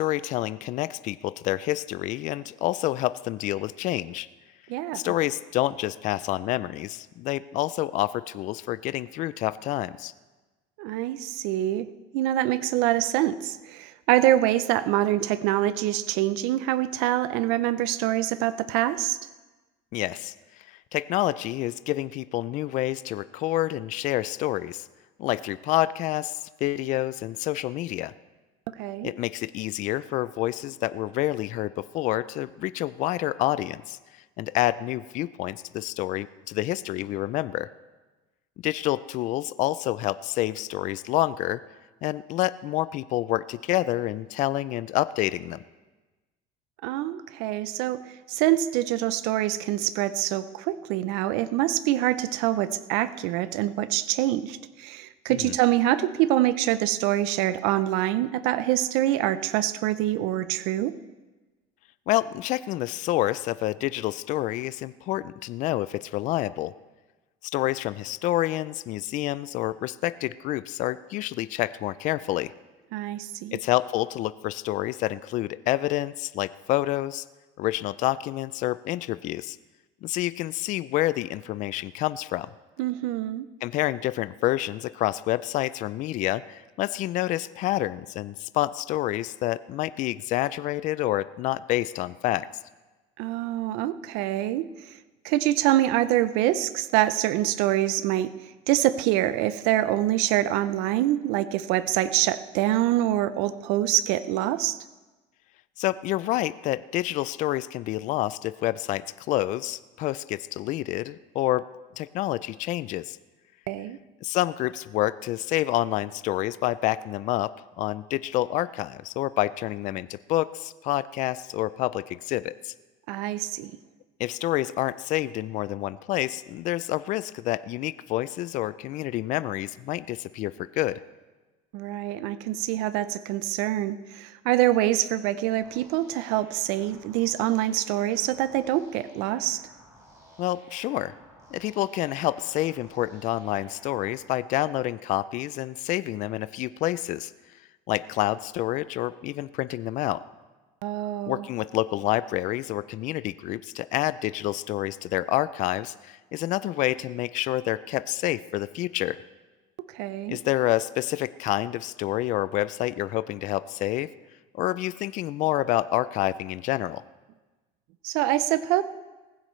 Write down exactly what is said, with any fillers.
Storytelling connects people to their history and also helps them deal with change. Yeah. Stories don't just pass on memories, they also offer tools for getting through tough times. I see. You know, that makes a lot of sense. Are there ways that modern technology is changing how we tell and remember stories about the past? Yes, technology is giving people new ways to record and share stories, like through podcasts, videos, and social media. Okay. It makes it easier for voices that were rarely heard before to reach a wider audience and add new viewpoints to the story to the history we remember. Digital tools also help save stories longer and let more people work together in telling and updating them. Okay, so since digital stories can spread so quickly now, it must be hard to tell what's accurate and what's changed. Could you Hmm. tell me, how do people make sure the stories shared online about history are trustworthy or true? Well, checking the source of a digital story is important to know if it's reliable. Stories from historians, museums, or respected groups are usually checked more carefully. I It's see. helpful to look for stories that include evidence like photos, original documents, or interviews, so you can see where the information comes from. Mm-hmm. Comparing different versions across websites or media lets you notice patterns and spot stories that might be exaggerated or not based on facts. Oh, okay. Could you tell me, are there risks that certain stories might disappear if they're only shared online, like if websites shut down or old posts get lost? So you're right that digital stories can be lost if websites close, posts gets deleted, or technology changes. Okay. Some groups work to save online stories by backing them up on digital archives or by turning them into books, podcasts, or public exhibits. I see. If stories aren't saved in more than one place, there's a risk that unique voices or community memories might disappear for good. Right, and I can see how that's a concern. Are there ways for regular people to help save these online stories so that they don't get lost? Well, sure. Uh, People can help save important online stories by downloading copies and saving them in a few places, like cloud storage or even printing them out. Working Oh, with local libraries or community groups to add digital stories to their archives is another way to make sure they're kept safe for the future. Is okay. there a specific kind of story or website you're hoping to help save? Or are you thinking more about archiving in general? So I suppose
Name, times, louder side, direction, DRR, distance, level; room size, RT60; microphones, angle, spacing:
voice 1, 0.0-4.3 4.9-10.1 19.9-24.9 25.2-28.1 29.0-34.0 34.4-37.7 38.6-41.6 42.0-45.6 55.3-55.5 62.1-66.7 67.4-72.5 73.5-77.2 77.6-79.6 80.0-82.5 83.6-92.5 105.8-111.7 112.0-113.2 114.2-122.7 124.2-131.0 140.4-141.1 141.5-147.3 147.9-150.2 151.3-159.2 160.3-164.1 164.5-167.0, left 15 dB, 50° left, 16 dB, 0.4 m, -28 dB
voice 2, 4.7-5.1 10.8-11.9 12.1-19.2 28.8-29.1 46.8-60.9 72.9-73.6 82.8-83.5 93.2-94.7 95.2-104.8 113.7-114.0 123.1-123.7 131.7-139.6 150.8-151.5 159.9-160.4 168.0-168.8, right 14 dB, 80° right, 15 dB, 0.6 m, -25 dB
sound 1, 135.6-144.2, equal, 20° right, 5.1 m, -54 dB
19.0 x 15.5 x 3.2 m, 1.2 s
cardioid pair, 125°, 16 cm